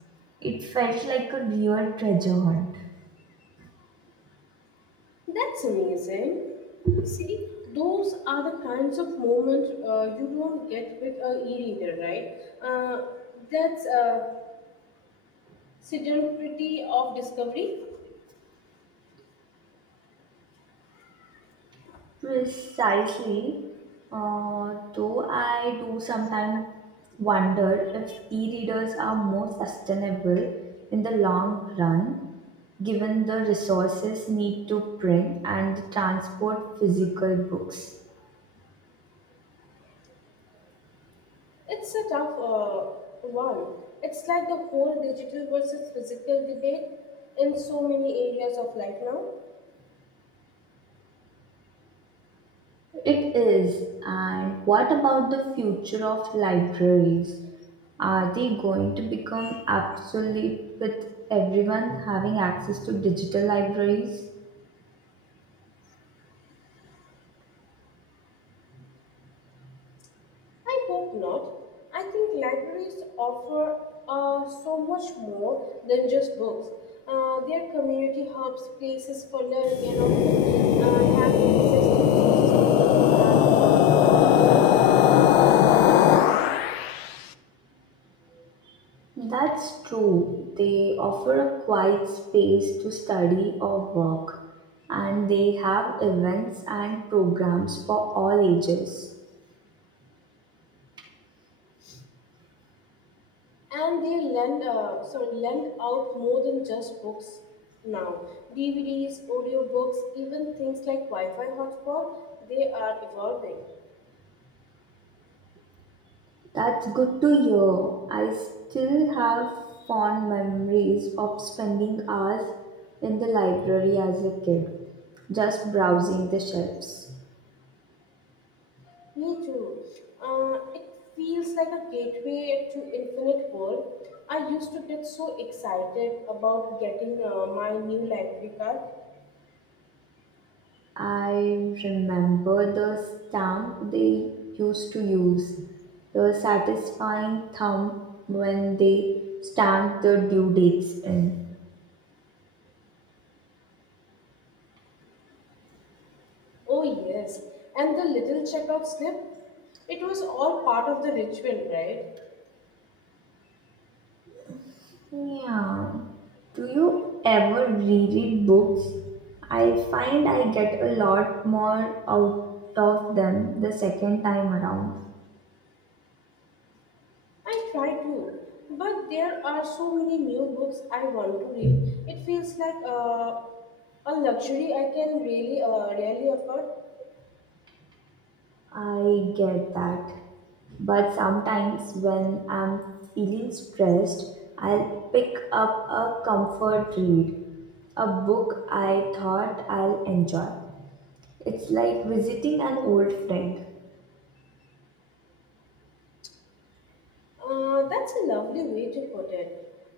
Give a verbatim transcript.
It felt like a real treasure hunt. That's amazing. See, those are the kinds of moments uh, you don't get with a e-reader, right? Uh, that's uh, serendipity of discovery. Precisely, uh, though I do sometimes wonder if e-readers are more sustainable in the long run, given the resources need to print and transport physical books. It's a tough uh, one. It's like the whole digital versus physical debate in so many areas of life now. It is. And what about the future of libraries? Are they going to become obsolete with everyone having access to digital libraries? I hope not. I think libraries offer uh, so much more than just books. Uh, they are community hubs, places for learning, and often uh, have access to resources people can't afford. That's true. They offer a quiet space to study or work, and they have events and programs for all ages. And they lend uh, sorry lend out more than just books now. DVDs, audiobooks, even things like Wi-Fi hotspot, they are evolving. That's good to hear. I still have fond memories of spending hours in the library as a kid, just browsing the shelves. Me too. Uh, it feels like a gateway to infinite world. I used to get so excited about getting uh, my new library card. I remember the stamp they used to use, the satisfying thumb when they stamped the due dates in. Oh yes, and the little checkout slip, it was all part of the ritual, right? Yeah. Do you ever reread books? I find I get a lot more out of them the second time around. I try to, but there are so many new books I want to read. It feels like uh, a luxury I can really, uh, really afford. I get that. But sometimes when I'm feeling stressed, I'll pick up a comfort read, a book I thought I'll enjoy. It's like visiting an old friend. Uh, that's a lovely way to put it.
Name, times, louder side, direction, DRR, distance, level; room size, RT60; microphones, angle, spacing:
voice 1, 0.4-2.8 6.8-7.1 22.2-23.6 24.1-26.6 27.2-30.5 30.9-32.1 32.8-37.9 52.9-57.3 58.0-60.5 60.8-60.9 61.3-64.2 89.2-94.4 94.9-99.1 116.5-119.5 119.9-122.4 123.0-124.7 125.3-127.2 141.0-143.0 143.3-144.3 144.6-145.5 146.1-147.9 148.3-149.1 149.6-151.3 164.3-164.6 165.1-166.0 166.5-167.0 167.2-168.9 169.4-172.3 172.7-174.9 181.6-181.9 188.7-190.0 190.8-192.8 193.2-194.2 194.6-194.9 195.1-197.3 198.0-200.5 201.5-203.5, right 4 dB, 15° right, 2 dB, 0.9 m, -24 dB
voice 2, 5.3-6.4 7.2-7.4 7.7-12.2 12.6-13.0 13.4-14.2 15.9-17.7 21.9-22.0 41.7-42.9 43.2-43.7 44.0-46.8 47.4-49.2 59.4-59.6 70.7-71.4 71.9-73.7 74.1-76.5 77.1-78.5 78.8-84.6 101.9-102.0 103.7-107.1 107.8-108.2 108.5-112.1 112.5-113.6 129.2-129.7 130.2-130.6 131.2-133.8 134.3-138.8 156.7-157.4 157.7-159.2 159.9-162.0 177.4-178.3 178.7-181.8 182.3-183.4 184.0-186.7 207.4-209.5, left 5 dB, 65° left, 1 dB, 2.7 m, -28 dB
sound 1, 79.7-87.1, left 10 dB, 90° left, 0.9 m, -19 dB
23.0 x 13.0 x 2.7 m, 1.2 s
supercardioid pair, 165°, 30 cm